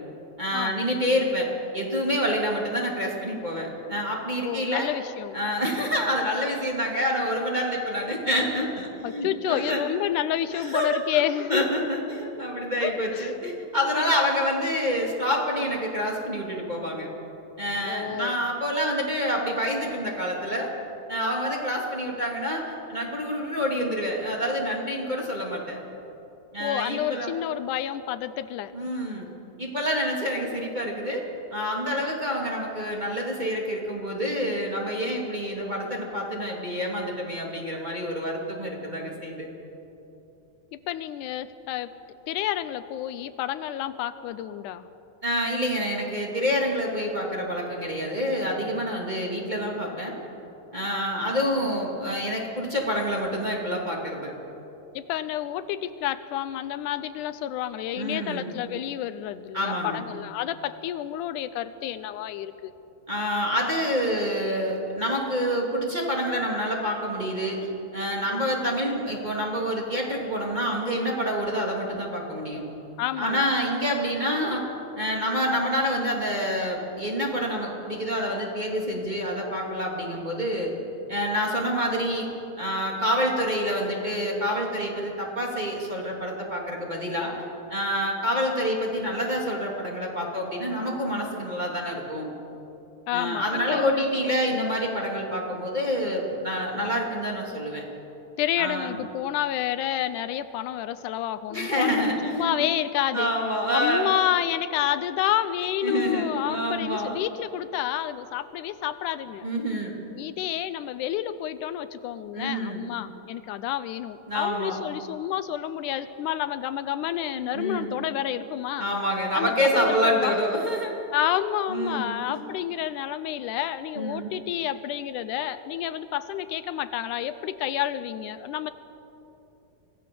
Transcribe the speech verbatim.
ஆ நின்னுட்டே இருப்பேன். எதுவுமே வரலைன்னா மட்டும் தான் நான் கிராஸ் பண்ணி போவேன். அ அப்படி ஓ! இருக்கையில நல்ல விஷயம். அ அது நல்ல விஷயம் தாங்க. ஆனா ஒரு மணி நேரம் நிப்பேன் நானு. அச்சச்சோ! இது ரொம்ப நல்ல விஷயம் போல இருக்கே! அப்படிதான் ஆயிப்போச்சு. அதனால அவங்க வந்து ஸ்டாப் பண்ணி எனக்கு கிராஸ் பண்ணி விட்டுட்டு போவாங்க. அ ஓ! நான் அப்போலாம் வந்துட்டு அப்படி பயந்துட்டு இருந்த காலத்துல, அ அவங்க வந்து கிராஸ் பண்ணி விட்டாங்கன்னா, நான் குடு குடு குடுன்னு ஓடி வந்துருவேன். அதாவது நன்றின்னு கூட சொல்ல மாட்டேன். அ ஓ! அந்த ஒரு இப்ப சின்ன ஒரு பயம், பதட்டத்துல. ம். இப்பல்லாம் நெனச்சா எனக்கு சிரிப்பா இருக்குது. அ அந்த அளவுக்கு அவங்க நமக்கு நல்லது செய்றக்கு இருக்கும்போது, நம்ம ஏன் இப்படி இந்த படத்த பார்த்து நான் இப்படி ஏமாந்துட்டோமே அப்படிங்கிற மாரி ஒரு வருத்தமும் இருக்கதாங்க செய்யுது. இப்ப நீங்க அ திரையரங்குல போயி படங்கள்லாம் பார்க்குவது உண்டா? ஆ இல்லைங்க. எனக்கு திரையரங்குல போய் பார்க்குற பழக்கம் கிடையாது. அதிகமா நான் வந்து வீட்ல தான் பார்ப்பேன். ஆ அதுவும் அ எனக்கு புடிச்ச படங்கள மட்டும் தான் இப்பலாம் பார்க்குறது. இப்ப அந்த ஓடிடி பிளாட்ஃபார்ம் அந்த மாதிரிலாம் சொல்றாங்க இல்லையா? இணையதளத்துல ம். வெளிய வருது இல்லையா ஆமாங்க. படங்கள்லாம். அத பத்தி உங்களுடைய கருத்து என்னவா இருக்கு? ஆ அது நமக்கு புடிச்ச படங்கள நம்மனால பார்க்க முடியுது. அ நம்ம தமிழ் இப்போ நம்ம ஒரு தியேட்டருக்கு போனோம்னா, அங்க என்ன படம் ஓடுதோ அத மட்டும் தான் பார்க்க முடியும். ஆனா, ஆமாங்க. இங்க அப்டின்னா, அ நம்ம நம்மனால வந்து அந்த என்ன படம் நமக்கு பிடிக்குதோ, அத வந்து தேர்வு செஞ்சு அத பார்க்கலாம் அப்படிங்கும்போது, அ நான் சொன்ன மாதிரி அ காவல்துறையில வந்துட்டு காவல்துறைய பத்தி தப்பா செய் சொல்ற படத்த பார்க்கறக்கு பதிலா, அ காவல்துறைய பத்தி நல்லதா சொல்ற படங்கள பார்த்தோம் அப்டின்னா, நமக்கும் மனசுக்கு நல்லா தானே இருக்கும். அ ஆமா. அதனால இப்போ ஓடிடில இந்த மாரி படங்கள் பார்க்கும்போது, ந நல்லா இருக்குன்னு தான் நான் சொல்லுவேன். ஆ. திரையரங்குக்கு போனா வேற நெறைய பணம் வேற செலவாகும். நம்ம குழந்தைங்க சும்மாவே இருக்காது. ஆமா. "அம்மா ஆ. எனக்கு அதுதான் வேணும்" அப்படின்னு ஆமா. சொல்லி வீட்ல குடுத்தா அதுங்க சாப்பிடவே சாப்பிடாதுங்க. ம்ஹ்ம். இதே நம்ம வெளியில போயிட்டோம்னு வச்சுக்கோங்களேன், "அம்மா ம். எனக்கு அதான் வேணும்" ஆமா. அப்படின்னு சொல்லி சும்மா சொல்ல முடியாது. சும்மா இல்லாம கம கமன்னு ம். நறுமணத்தோட வேற இருக்குமா, ஆமாங்க. அந்த நமக்கே படத்த சாப்பிடலான்னு போய் தோணும். ஆமா, ஆமா. ம். அப்படிங்கிற நெலைமையில, நீங்க ம். ஓடிடி அப்படிங்கிறத, நீங்க வந்து பசங்க கேட்க மாட்டாங்களா? எப்படி கையாளுவீங்க? நம்ம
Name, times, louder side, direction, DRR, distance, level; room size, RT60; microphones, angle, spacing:
voice 1, 0.4-1.5 1.7-4.9 5.3-9.8 10.5-11.2 11.5-17.1 17.6-20.7 21.1-22.6 22.9-25.8 26.5-27.3 28.7-29.3 29.6-31.2 31.5-39.5 45.2-50.1 50.7-54.3 57.9-58.5 59.5-60.0 63.1-67.6 67.9-72.7 73.2-74.6 75.0-80.7 81.1-82.3 82.6-87.3 87.7-92.3 93.1-97.8 98.6-99.0 101.5-102.6 103.1-104.1 105.8-107.2 109.4-109.9 112.4-112.8 114.3-114.8 117.4-118.0 118.8-120.9 121.7-122.4 123.9-124.3, equal, 15° right, -2 dB, 2.3 m, -27 dB
voice 2, 4.4-5.4 9.0-11.7 12.8-13.3 13.9-14.1 17.9-18.4 26.6-28.7 40.7-41.9 42.3-44.9 55.0-62.7 73.0-73.5 93.1-94.0 98.4-103.3 103.7-109.5 110.1-118.9 119.3-120.4 121.1-128.7, left 12 dB, 80° left, 13 dB, 2.1 m, -29 dB
24.5 x 16.5 x 6.9 m, 3.0 s
omnidirectional pair, 3.6 m